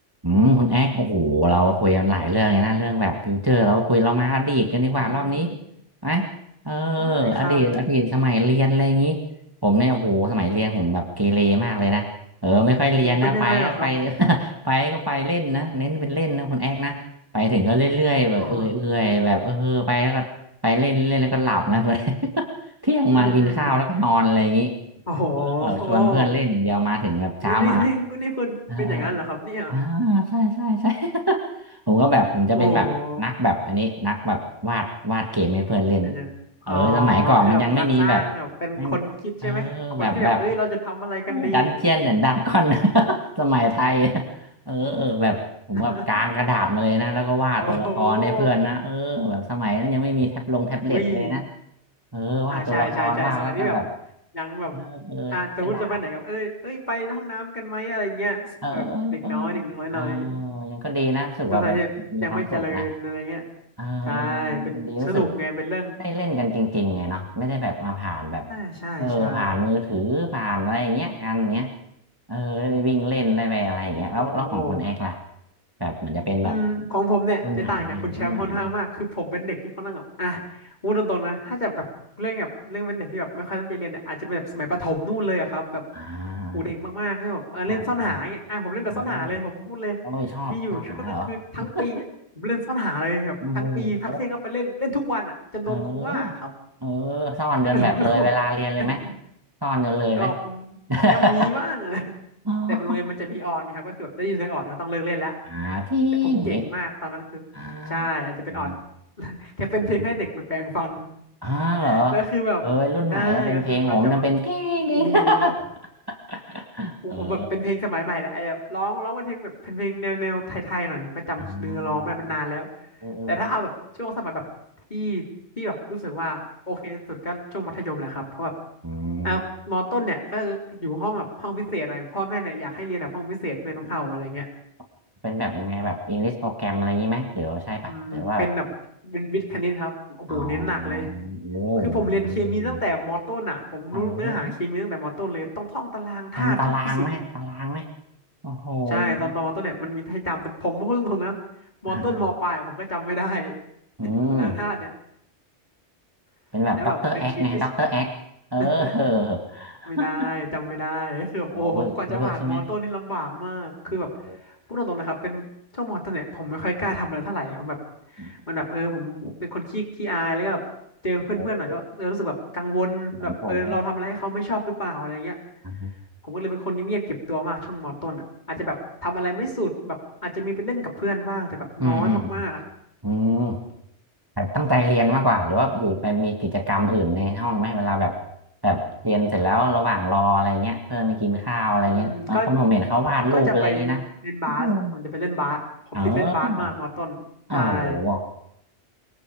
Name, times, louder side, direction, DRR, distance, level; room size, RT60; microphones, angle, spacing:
voice 1, 0.2-5.5 6.0-6.3 6.6-9.2 9.6-12.1 12.4-17.0 17.3-20.3 20.6-22.5 22.8-24.7 25.6-27.8 28.7-29.2 29.7-32.9 33.2-36.1 36.7-38.3 38.8-39.0 39.4-40.4 41.3-44.3 44.7-45.4 45.7-51.4 52.1-53.9 54.7-55.4 55.6-56.0 58.6-59.6 59.9-61.8 62.1-62.8 63.8-65.2 66.0-68.5 69.0-71.7 72.3-75.1 75.8-76.6 77.4-78.7 85.9-86.6 87.7-87.8 89.1-89.3 90.0-91.3 91.7-91.8 93.4-94.2 95.7-96.3 96.8-99.0 99.6-100.3 100.9-101.5 102.5-103.0 105.5-106.6 107.5-108.1 108.5-108.8 111.4-112.2 112.6-115.6 116.1-117.5 121.5-122.0 123.0-123.4 128.8-129.4 135.2-138.5 140.3-142.0 142.3-142.8 143.9-144.5 146.4-147.8 148.4-149.2 151.9-152.2 154.0-154.6 156.5-158.1 158.5-160.3 161.5-162.7 164.3-164.4 168.2-168.3 171.4-171.8 173.4-173.8 175.6-175.9 181.8-182.4 183.0-183.6 184.4-188.2 188.6-194.0 194.6-194.9 195.9-196.7 197.5-198.2, equal, 20° right, 3 dB, 2.2 m, -23 dB
voice 2, 4.9-5.6 7.0-7.6 13.0-13.9 18.4-18.7 23.1-23.8 25.1-26.3 27.4-29.7 32.5-33.2 36.0-36.3 36.6-41.7 45.7-46.2 47.6-48.7 50.9-51.3 52.5-53.8 54.3-54.7 55.3-60.4 61.4-61.9 62.2-63.4 64.0-66.0 68.5-69.6 74.0-74.8 76.4-81.8 82.2-85.8 86.5-90.0 90.5-92.0 92.4-96.5 97.6-98.3 98.8-99.1 100.0-100.7 101.1-102.1 102.7-105.3 106.2-107.4 107.9-108.7 109.2-111.1 111.8-112.6 113.1-114.2 114.9-115.5 117.0-122.7 123.3-123.7 124.0-124.4 124.9-125.2 125.6-128.5 129.2-134.5 137.9-138.7 139.0-139.9 140.2-141.1 141.8-147.1 148.9-151.4 151.8-153.5 154.0-154.9 156.8-157.6 158.6-159.1 159.9-164.1 164.5-165.4 165.7-167.8 168.1-170.6 171.0-175.3 176.2-178.2 178.5-180.0 180.2-182.6 191.8-192.5 193.3-193.9 194.2-195.6 196.0-197.2 197.5-198.0, equal, 40° left, 2 dB, 4.1 m, -28 dB
25.0 x 22.0 x 5.0 m, 0.73 s
omnidirectional pair, 1.2 m